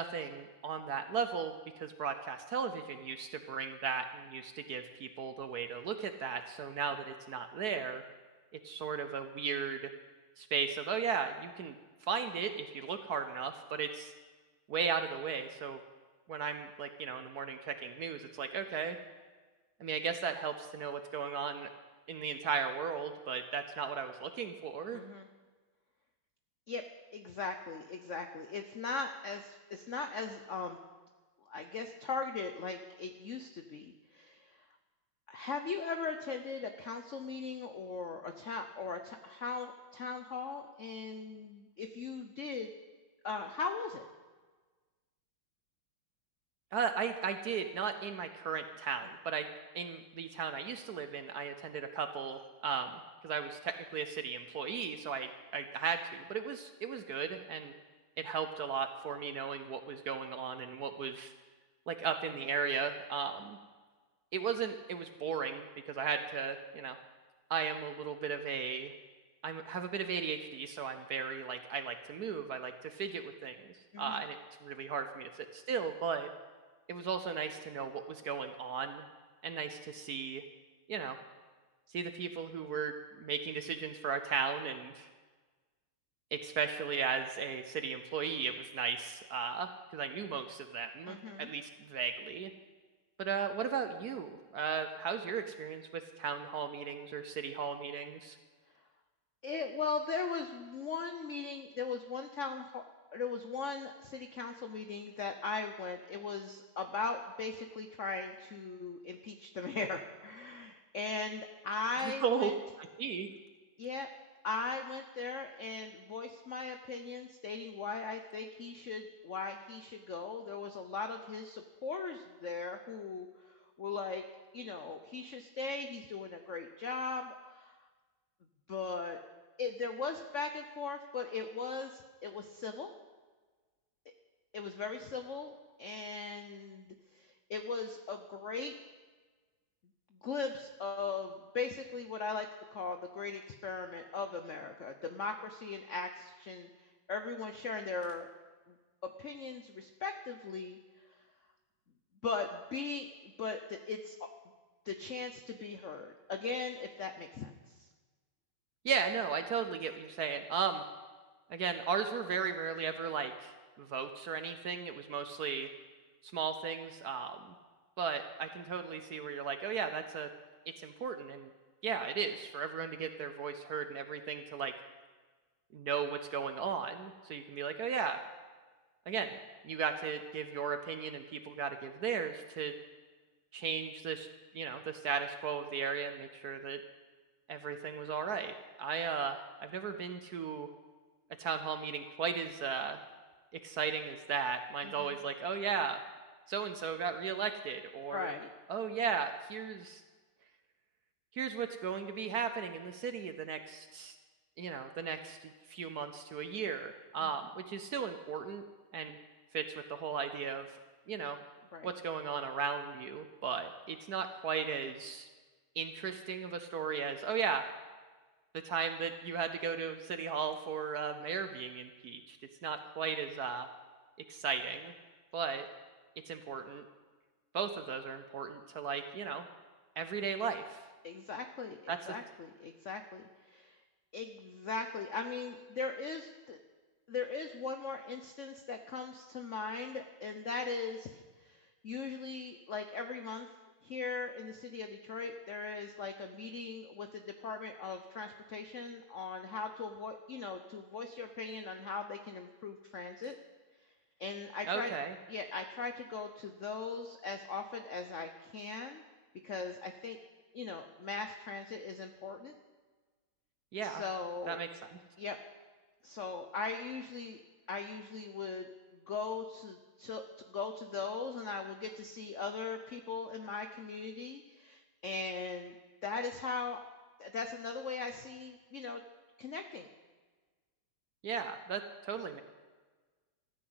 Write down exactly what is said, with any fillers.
nothing on that level because broadcast television used to bring that and used to give people the way to look at that. So now that it's not there, it's sort of a weird space of, oh yeah, you can find it if you look hard enough, but it's way out of the way. So when I'm like, you know, in the morning checking news, it's like, okay, I mean, I guess that helps to know what's going on in the entire world, but that's not what I was looking for. Mm-hmm. Yep, exactly, exactly. It's not as it's not as um I guess targeted like it used to be. Have you ever attended a council meeting or a town or a t- how town hall? And if you did, uh, how was it? Uh, I, I did, not in my current town, but I in the town I used to live in, I attended a couple um because I was technically a city employee, so I, I had to, but it was it was good and it helped a lot for me knowing what was going on and what was like up in the area. Um, it wasn't it was boring because I had to, you know, I am a little bit of a I have a bit of A D H D, so I'm very like I like to move, I like to fidget with things, uh, Mm-hmm. and it's really hard for me to sit still, but it was also nice to know what was going on and nice to see, you know, see the people who were making decisions for our town. And especially as a city employee, it was nice because I knew most of them, at Mm-hmm. least vaguely. But uh, what about you? Uh, how's your experience with town hall meetings or city hall meetings? It well, there was one meeting, there was one town hall, there was one city council meeting that I went. It was about basically trying to impeach the mayor. And I Oh, went, I see. yeah, I went there and voiced my opinion, stating why I think he should why he should go. There was a lot of his supporters there who were like, you know, he should stay. He's doing a great job, but it, there was back and forth, but it was it was civil. It, it was very civil, and it was a great glimpse of basically what I like to call the great experiment of America, democracy in action, everyone sharing their opinions respectively, but be but the, it's the chance to be heard. Again, if that makes sense. Yeah, no, I totally get what you're saying. Um, again, ours were very rarely ever like votes or anything. It was mostly small things. Um, but I can totally see where you're like, oh yeah, that's a, it's important, and yeah, it is for everyone to get their voice heard and everything to like know what's going on, so you can be like, oh yeah, again, you got to give your opinion and people got to give theirs to change this, you know, the status quo of the area and make sure that everything was all right. I uh I've never been to a town hall meeting quite as uh exciting as that. Mine's Hmm. always like, oh yeah, so and so got reelected, or Right. oh yeah, here's here's what's going to be happening in the city the next, you know, the next few months to a year, um, Hmm. which is still important and fits with the whole idea of, you know, Right. what's going on around you, but it's not quite as interesting of a story as, oh yeah, the time that you had to go to City Hall for uh, mayor being impeached. It's not quite as uh, exciting, but it's important. Both of those are important to, like, you know, everyday life. Exactly, That's the exactly, exactly, exactly. I mean, there is th- there is one more instance that comes to mind, and that is usually like every month here in the city of Detroit, there is like a meeting with the Department of Transportation on how to avoid, you know, to voice your opinion on how they can improve transit. And I try, okay. yeah, I try to go to those as often as I can because I think, you know, mass transit is important. Yeah, that So, makes sense. yep. So I usually I usually would go to, to to go to those, and I would get to see other people in my community, and that is how that's another way I see, you know, connecting. Yeah, that totally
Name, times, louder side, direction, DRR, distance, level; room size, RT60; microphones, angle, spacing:
voice 1, 0.0-8.0 8.6-9.9 10.4-14.1 14.7-15.8 16.3-19.0 19.8-21.7 22.1-25.0 46.7-49.5 49.7-57.7 58.2-61.3 61.9-63.6 64.3-67.0 67.5-68.9 69.4-73.7 74.0-76.3 76.9-79.0 79.4-80.4 80.9-81.2 81.9-85.1 86.3-92.5 93.2-98.4 112.0-112.5 112.8-113.3 158.8-160.8 161.5-165.7 166.3-167.4 168.0-170.3 170.8-171.5 171.8-174.7 175.7-178.2 179.1-179.4 179.6-182.7 183.5-184.3 184.5-186.8 187.5-188.5 188.8-190.7 191.4-193.0 193.6-196.0 196.5-198.3 198.7-200.0 201.3-204.2 204.6-208.6 208.9-209.2 209.5-210.8 211.1-211.4 211.8-215.3 215.8-217.7 218.6-222.4 222.6-223.7 224.3-224.9 225.3-225.7 226.3-226.8 227.5-229.5 230.0-230.8 231.9-232.0 254.7-255.1 263.7-264.0 264.5-264.8 281.2-282.4, right 6 dB, 65° right, 9 dB, 1.0 m, -36 dB
voice 2, 24.9-25.3 26.7-26.8 27.1-30.8 31.5-34.6 35.3-42.7 43.2-44.1 73.9-74.2 91.0-91.5 99.4-102.8 103.1-112.5 113.8-114.1 114.4-124.2 124.5-127.8 128.7-129.2 129.6-132.9 134.5-138.7 140.1-146.7 147.1-148.3 148.7-148.8 149.0-150.8 151.1-151.2 152.2-154.3 154.8-157.9 194.8-195.2 198.1-198.5 207.2-207.3 211.7-211.9 231.0-233.8 234.1-236.6 237.1-243.5 243.8-253.4 254.2-255.0 255.3-259.0 259.4-260.2 260.5-262.6 263.8-264.6 265.2-265.4 266.0-267.4 267.7-270.2 270.5-275.8 276.0-276.8 277.2-279.0 279.4-279.9, left 4 dB, 90° left, 7 dB, 0.6 m, -39 dB
14.0 x 9.8 x 7.9 m, 1.3 s
omnidirectional pair, 2.3 m